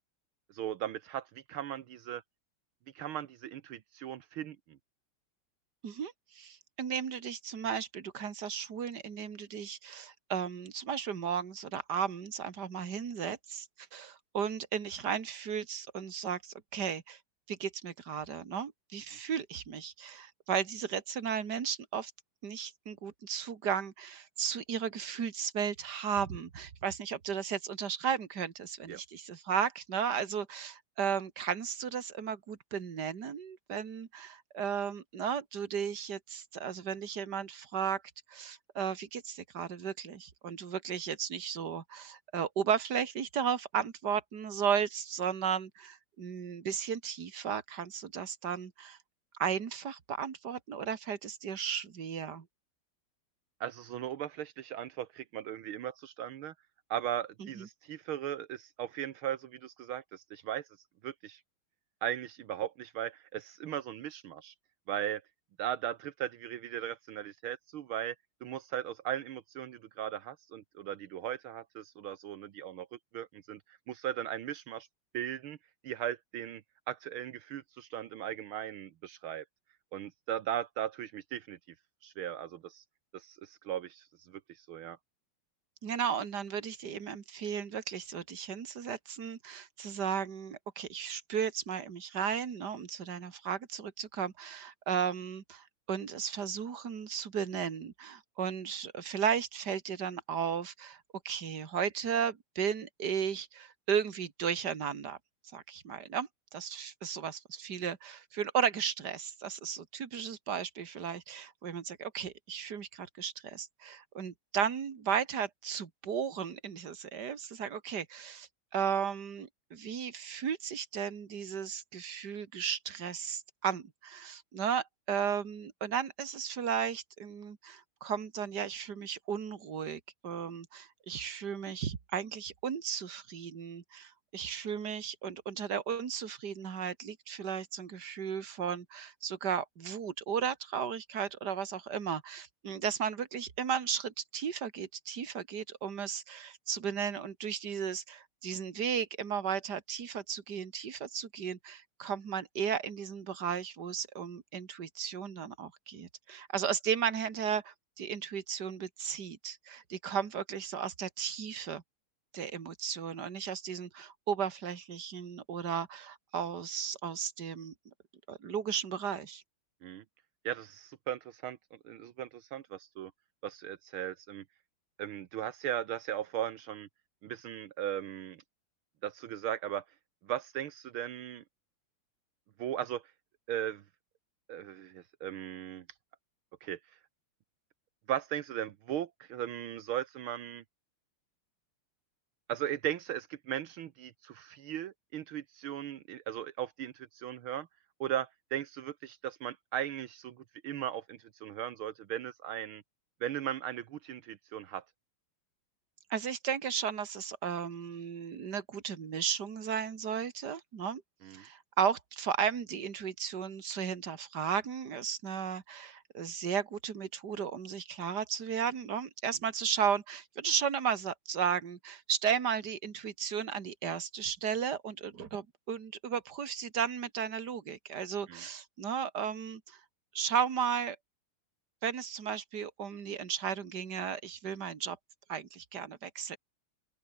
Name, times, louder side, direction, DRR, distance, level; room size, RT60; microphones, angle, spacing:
voice 1, 0.5-2.2 3.0-4.8 28.9-29.0 53.6-56.5 56.9-60.7 61.0-61.4 62.0-64.5 64.9-65.2 65.6-68.2 68.4-72.9 73.1-74.9 75.1-75.6 75.8-76.6 76.9-79.4 79.9-81.6 82.0-82.8 83.1-85.0 169.8-170.0 170.5-171.6 171.8-173.1 173.4-174.4 175.0-176.9 177.2-178.4 179.0-179.8 180.2-181.4 182.6-183.0 183.5-183.8 184.5-185.8 186.6-186.8 188.1-190.6 192.5-197.7 198.0-200.4 200.6-202.8 203.2-204.8 211.2-211.4 228.3-228.4, right 11 dB, 80° right, 1.9 m, -37 dB
voice 2, 5.8-13.7 13.9-17.2 17.5-22.1 22.4-38.0 38.3-49.0 49.4-52.5 57.4-57.7 85.8-101.0 101.3-105.2 105.5-161.8 162.3-167.7 168.3-169.4 206.1-211.0 211.3-229.8 230.1-231.0 231.8-235.0 235.3-236.4, right 7 dB, 50° right, 2.4 m, -35 dB
open air
omnidirectional pair, 2.3 m